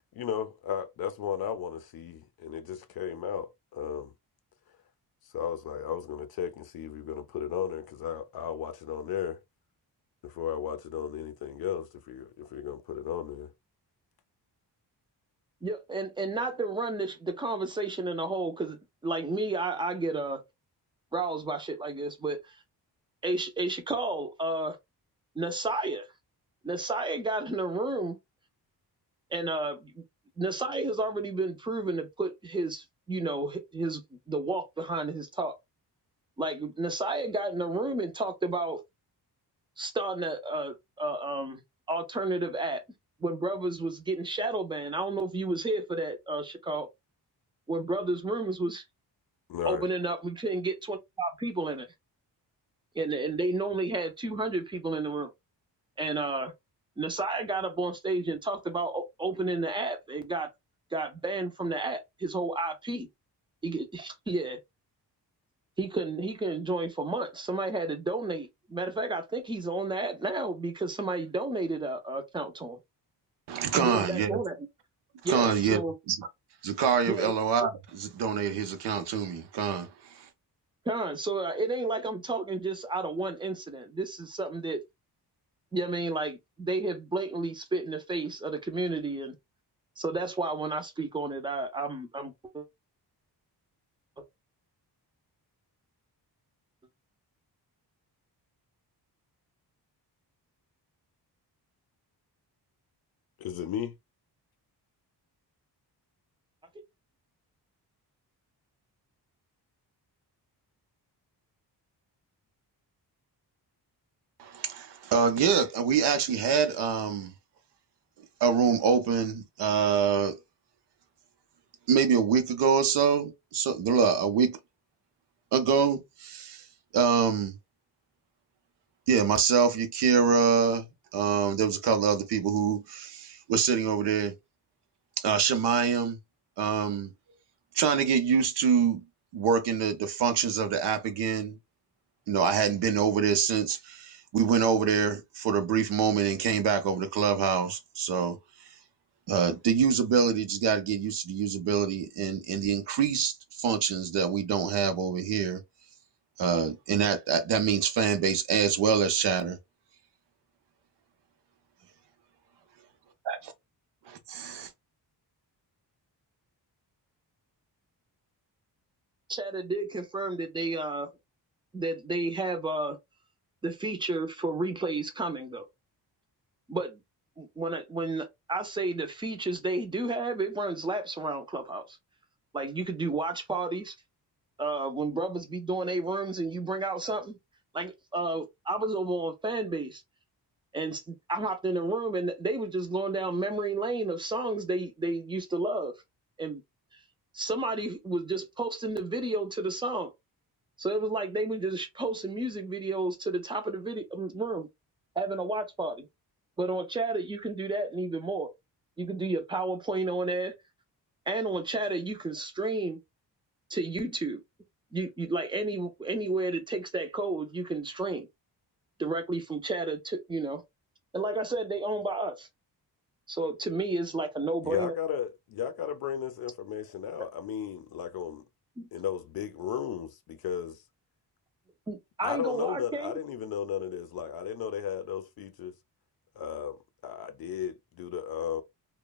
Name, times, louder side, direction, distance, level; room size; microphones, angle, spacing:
voice 1, 0.1-4.1 5.3-9.4 10.2-13.5 49.5-49.9 103.4-104.0 224.6-228.4 228.9-230.8 232.2-235.7 236.4-236.8 237.0-238.6, left 9 dB, 60° left, 0.5 m, -34 dB
voice 2, 15.6-20.4 21.1-22.6 23.2-24.8 25.4-26.1 26.6-28.2 29.3-30.0 30.4-35.6 36.4-38.8 39.8-41.6 41.9-42.8 43.2-46.9 47.7-48.8 49.6-51.9 52.9-55.3 56.0-56.5 57.0-60.5 60.9-63.1 63.6-64.6 65.8-72.8 73.7-74.7 75.2-75.9 77.1-77.3 80.9-84.8 85.7-89.3 90.0-92.7 169.3-171.1 171.7-173.0 173.6-175.6 176.7-177.0 177.4-182.0 182.5-183.9 184.6-187.4 187.7-190.0 190.7-195.9 196.4-196.6 197.3-200.1 200.8-204.7 205.2-206.1 206.6-208.5 209.0-210.5 211.3-213.0 213.7-214.4 214.9-218.3 219.0-220.6 221.1-222.5 223.3-224.9 228.8-228.9 231.9-233.1, right 2 dB, 10° right, 0.4 m, -31 dB
voice 3, 73.5-74.4 75.3-75.8 76.1-76.3 76.6-79.9 114.4-117.3 118.4-120.4 121.9-124.6 125.5-126.6 126.9-127.5 129.1-134.4 135.2-136.2 136.6-137.1 137.8-139.0 139.3-141.6 142.3-148.4 149.3-155.6 156.4-159.6 163.3-163.5 164.1-164.7, right 6 dB, 80° right, 0.7 m, -25 dB
2.9 x 2.1 x 2.2 m
wide cardioid pair, 165°, 41 cm